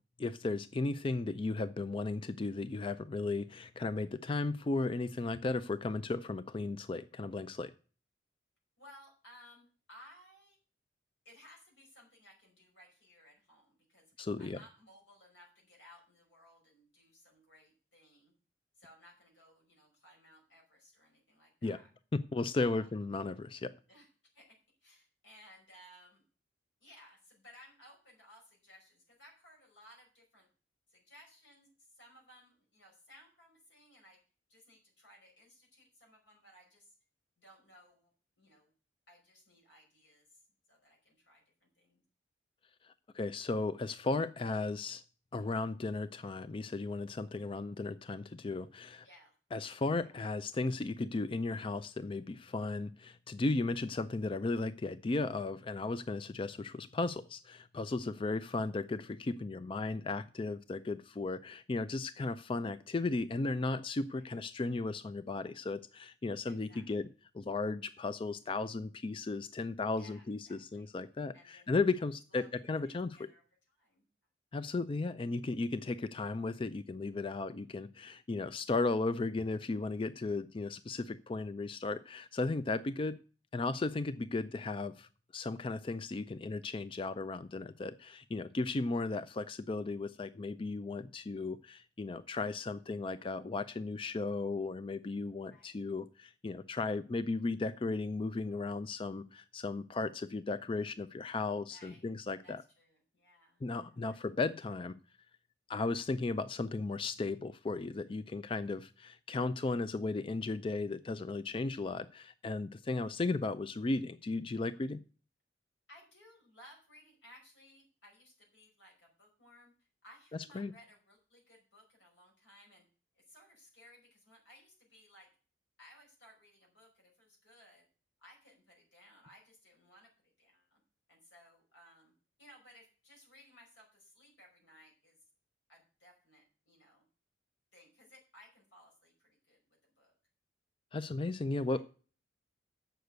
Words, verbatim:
if there's anything that you have been wanting to do that you haven't really kind of made the time for, anything like that, if we're coming to it from a clean slate, kind of blank slate. Well, um, I it has to be something I can do right here at home because Absolutely, I'm yeah. not mobile enough to get out in the world and do some great thing. So I'm not going to go, you know, climb Mount Everest or anything like Yeah. that. We'll stay away from Um, Mount Everest, yeah. okay. And um, yeah, so, but I'm open to all suggestions because I've heard a lot of different suggestions. Some of them, you know, sound promising, and I just need to try to institute some of them, but I just don't know, you know, I just need ideas so that I can try different things. Okay, so as far as around dinner time, you said you wanted something around dinner time to do. Yeah. As far as things that you could do in your house that may be fun to do, you mentioned something that I really like the idea of, and I was going to suggest, which was puzzles. Puzzles are very fun. They're good for keeping your mind active. They're good for, you know, just kind of fun activity, and they're not super kind of strenuous on your body. So it's, you know, something you could get Exactly. large puzzles, thousand pieces, ten thousand Yeah, pieces, things exactly. like that. And And then then it becomes a, a kind of a slowly challenge for you. get over time. Absolutely, yeah, and you can you can take your time with it, you can leave it out, you can, you know, start all over again if you wanna get to a, you know, specific point and restart. So I think that'd be good, and I also think it'd be good to have some kinda things that you can interchange out around dinner that, you know, gives you more of that flexibility with, like, maybe you want to, you know, try something like, uh, watch a new show, or maybe you want Right. to, you know, try maybe redecorating, moving around some some parts of your decoration of your house and Right. things like That's that. true. Yeah. Now now for bedtime, I was thinking about something more stable for you that you can kind of count on as a way to end your day that doesn't really change a lot, and the thing I was thinking about was reading. Do you do you like reading? I do love reading. Actually, I used to be like a bookworm. I That's have not great. read a really good book in a long time, and it's sort of scary because when I used to be like, I would start reading a book, and if it was good, I couldn't put it down. I just didn't want to put it down, and so, um, you know. But if just reading myself to sleep every night is a definite, you know, thing because it I can fall asleep pretty good with a book. That's amazing, yeah, what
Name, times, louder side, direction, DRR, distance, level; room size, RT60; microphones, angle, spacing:
voice 1, 0.2-7.7 14.2-14.6 21.6-21.8 22.3-23.7 42.8-45.0 45.3-49.1 49.5-67.1 67.3-73.2 74.5-83.2 83.5-102.6 103.6-104.9 105.7-115.0 120.6-120.7 140.9-141.8, left 3 dB, 30° left, 13 dB, 0.4 m, -35 dB
voice 2, 8.8-10.6 11.2-18.3 18.8-21.9 22.6-23.0 23.9-24.1 24.3-26.2 26.8-30.5 30.9-34.2 34.5-36.9 37.4-38.1 38.4-38.7 39.1-40.4 40.7-42.0 49.0-49.4 49.7-49.8 50.0-50.1 66.5-66.8 70.0-70.9 71.3-71.7 72.3-72.6 73.1-74.0 95.5-95.7 101.7-102.1 102.4-104.2 112.9-113.3 115.9-119.7 120.0-122.9 123.1-125.3 125.8-127.9 128.2-130.8 131.1-132.1 132.4-135.2 135.7-137.0 137.7-140.1 141.7-141.8, left 1 dB, 85° left, 0 dB, 5.6 m, -60 dB
7.8 x 6.6 x 8.0 m, 0.38 s
head